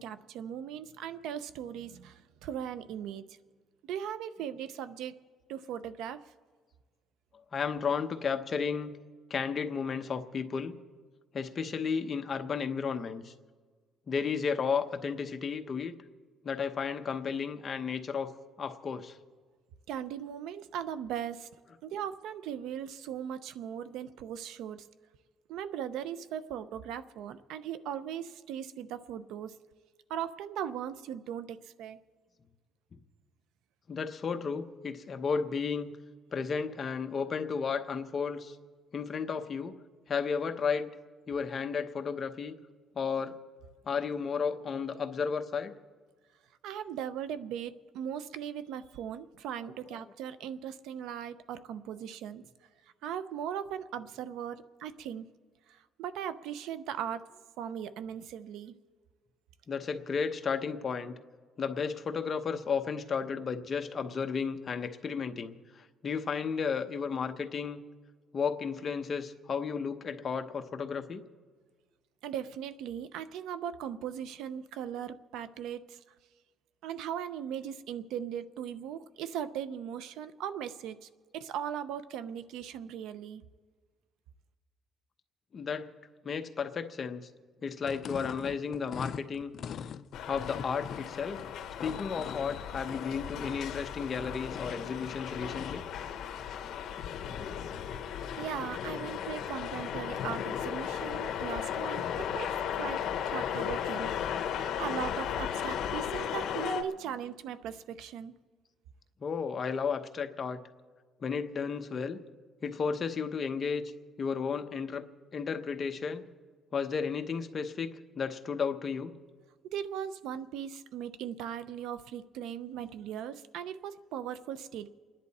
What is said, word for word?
capture moments, and tell stories through an image. Do you have a favorite subject to photograph? I am drawn to capturing candid moments of people, especially in urban environments. There is a raw authenticity to it that I find compelling, and nature of of course. Candid moments are the best. They often reveal so much more than post shots. My brother is a photographer and he always stays with the photos, are often the ones you don't expect. That's so true. It's about being present and open to what unfolds in front of you. Have you ever tried your hand at photography, or are you more o- on the observer side? I have dabbled a bit, mostly with my phone, trying to capture interesting light or compositions. I am more of an observer, I think, but I appreciate the art form immensely. That's a great starting point. The best photographers often started by just observing and experimenting. Do you find uh, your marketing work influences how you look at art or photography? Uh, Definitely, I think about composition, color, palettes, and how an image is intended to evoke a certain emotion or message. It's all about communication, really. That makes perfect sense. It's like you are analyzing the marketing of the art itself. Speaking of art, have you been to any interesting galleries or exhibitions recently? Yeah, I went to a contemporary art exhibition last week. It was quite thought provoking. A lot of abstract pieces that really challenged my perception. Oh, I love abstract art. When it done well, it forces you to engage your own inter- interpretation. Was there anything specific that stood out to you? There was one piece made entirely of reclaimed materials, and it was a powerful statement.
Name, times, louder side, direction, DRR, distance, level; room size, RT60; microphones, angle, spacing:
voice 1, 0.0-3.2 3.9-5.1 5.5-6.2 19.9-21.5 21.8-24.9 25.5-29.6 30.1-32.0 46.6-52.4 53.0-55.3 55.7-58.7 72.2-76.0 76.8-83.4 98.3-102.5 102.8-104.1 104.5-108.3 119.6-124.9, right 9 dB, 85° right, 14 dB, 0.6 m, -38 dB
voice 2, 7.5-8.9 9.3-10.7 11.3-13.3 14.1-15.9 16.4-18.3 18.6-19.2 33.9-35.9 36.3-38.6 38.9-39.8 40.1-40.9 41.3-42.5 43.0-43.4 43.9-45.7 49.9-50.1 59.7-61.1 61.6-67.8 68.3-71.2 85.5-85.9 86.2-87.2 87.6-89.5 90.3-91.4 91.8-95.8 109.2-110.6 111.2-112.2 112.6-113.9 114.2-115.1 115.3-116.3 116.7-119.1, left 6 dB, 35° left, 7 dB, 0.9 m, -33 dB
sound 1, 87.8-95.9, left 7 dB, 50° left, 0.5 m, -43 dB
sound 2, 90.1-106.8, left 8 dB, 65° left, 1.0 m, -35 dB
29.5 x 10.5 x 4.2 m, 1.5 s
cardioid pair, 135°, 0 cm